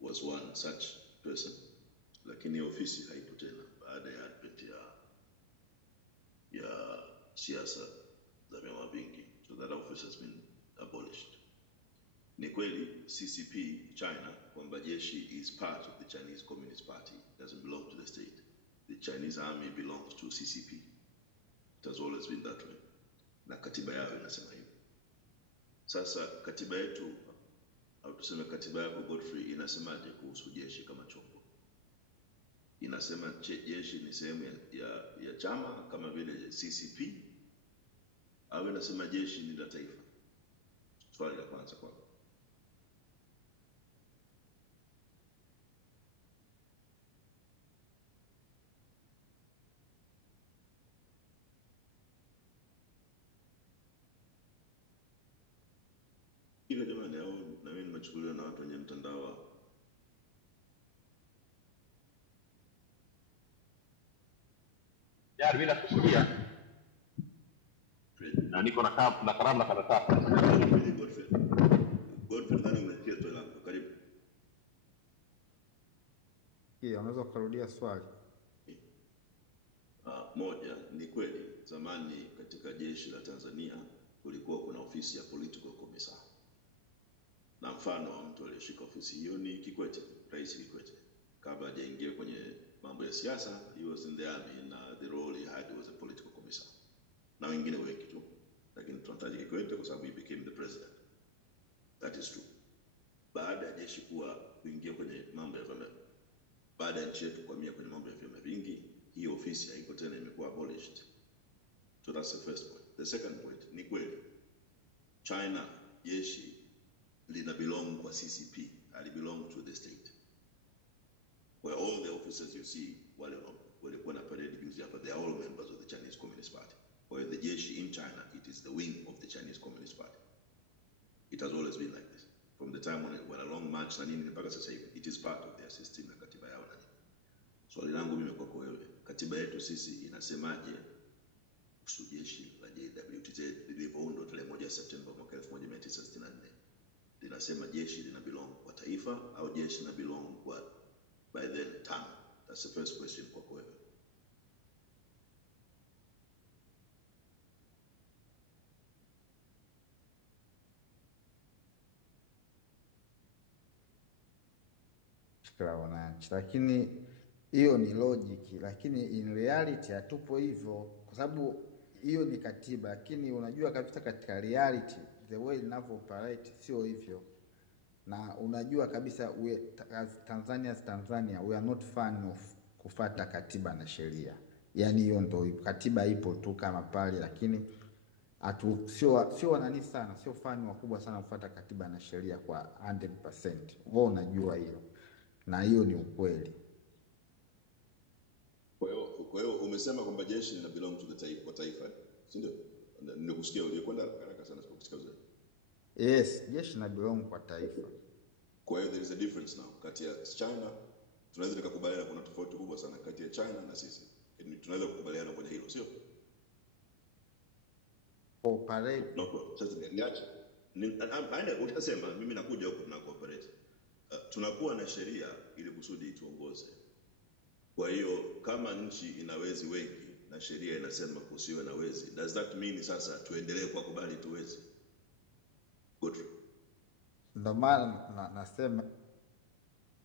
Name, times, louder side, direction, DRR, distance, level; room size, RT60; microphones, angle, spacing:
voice 1, 0.0-1.0 1.2-1.5 2.2-5.0 6.5-7.1 7.4-7.9 8.5-10.4 10.8-11.3 12.4-18.3 18.9-20.8 21.8-22.8 23.5-24.6 25.9-27.3 28.0-31.3 32.8-37.2 38.5-39.9 41.1-41.9 56.7-59.4 68.2-68.6 70.1-71.6 72.1-73.9 78.7-78.8 80.0-83.9 84.2-86.2 87.6-90.9 91.4-96.7 97.4-98.2 98.8-100.9 102.0-102.4 103.3-105.9 106.8-108.8 109.1-111.0 112.0-114.2 115.2-115.7 116.0-116.5 117.3-120.0 121.6-123.6 123.8-126.7 127.1-130.1 131.3-132.2 132.6-136.9 137.7-140.8 141.9-146.5 147.2-150.6 151.3-152.2 152.5-153.7 198.8-201.9 202.3-202.5 202.9-205.1 207.6-207.9 208.7-210.8 211.3-214.0 214.4-215.9 219.1-220.3 220.7-223.5 224.1-226.8 227.8-234.6 236.0-236.3, left 2 dB, 35° left, 3 dB, 1.4 m, -42 dB
voice 2, 65.4-66.5 68.3-70.8 71.3-71.9 72.5-72.8, left 10 dB, 80° left, 8 dB, 1.5 m, -27 dB
voice 3, 76.8-78.0 165.6-166.9 167.5-171.5 172.0-177.2 178.1-179.6 179.9-182.5 182.8-184.4 184.7-187.7 188.4-195.2 195.5-196.5 206.0-207.7 218.4-219.0 237.4-238.8, left 9 dB, 65° left, 9 dB, 1.9 m, -34 dB
24.5 x 12.5 x 9.1 m, 1.1 s
omnidirectional pair, 4.0 m